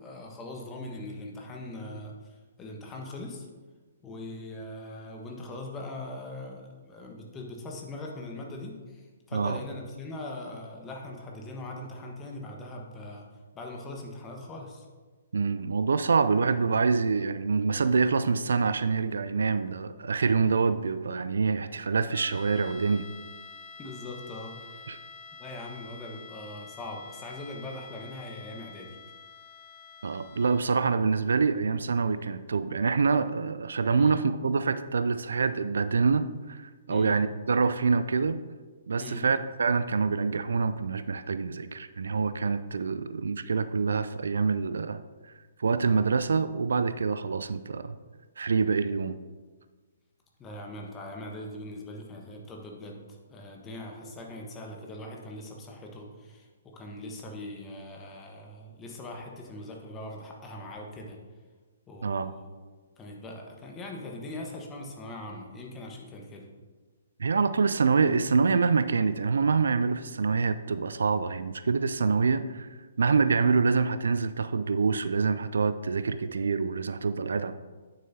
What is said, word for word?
آه، خلاص ضامن ان الامتحان آه، الامتحان خلص، و... آه، وانت خلاص بقى آه، بت- بت- بتفسد دماغك من المادة دي. فجأة لقينا اه. نفسنا آه، لا احنا متحدد لنا ميعاد امتحان تاني بعدها ب... بعد ما نخلص امتحانات خالص. مم، موضوع صعب. الواحد بيبقى عايز ي- يعني ما صدق يخلص من السنة عشان يرجع ينام. ده آخر يوم دوت بيبقى يعني إيه، احتفالات في الشوارع ودنيا. بالظبط اه. لا يا عم الوضع بيبقى صعب، بس عايز اقول لك بقى الاحلى منها هي ايام اعدادي. اه لا، بصراحة أنا بالنسبة لي أيام ثانوي كانت توب. يعني إحنا آه، خدمونا في موضوع دفعة التابلت، صحيح اتبهدلنا أو يعني امم. جرب فينا وكده. بس فعلا امم. فعلا كانوا بينجحونا، ما كناش بنحتاج نذاكر. يعني هو كانت المشكلة كلها في أيام ال في وقت المدرسة، وبعد كده خلاص أنت فري باقي اليوم. لا يا عم بتاع ايام اعدادي دي بالنسبه لي كانت ايام طب بجد. آه، الدنيا حاساها كانت سهله كده، الواحد كان لسه بصحته، وكان لسه بي آه، لسه بقى حته المذاكره بقى واخد حقها معاه وكده. اه، وكانت بقى كان يعني كانت الدنيا اسهل شويه من الثانويه العامه، يمكن عشان كانت كده. هي على طول الثانوية الثانوية مهما كانت، يعني هما مهما يعملوا في الثانوية هي بتبقى صعبة. هي مشكلة الثانوية مهما بيعملوا لازم هتنزل تاخد دروس، ولازم هتقعد تذاكر كتير، ولازم هتفضل قاعد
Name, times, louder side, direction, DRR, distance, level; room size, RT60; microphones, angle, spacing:
voice 1, 0.0-3.5 4.0-13.2 13.5-14.9 23.8-24.9 25.4-29.0 33.9-34.1 36.9-37.1 39.0-39.2 50.4-53.0 53.3-61.2 61.9-62.5 63.0-66.4, left 1 dB, 20° left, 0 dB, 1.3 m, -41 dB
voice 2, 15.3-23.1 24.9-25.0 30.0-38.4 38.9-45.0 45.6-47.9 48.4-49.2 62.0-62.3 67.2-72.7 73.0-77.5, right 4 dB, 70° right, 12 dB, 0.3 m, -26 dB
sound 1, 22.1-30.8, left 5 dB, 35° left, 0.8 m, -48 dB
9.1 x 7.1 x 2.8 m, 1.4 s
figure-of-eight pair, 125°, 0 cm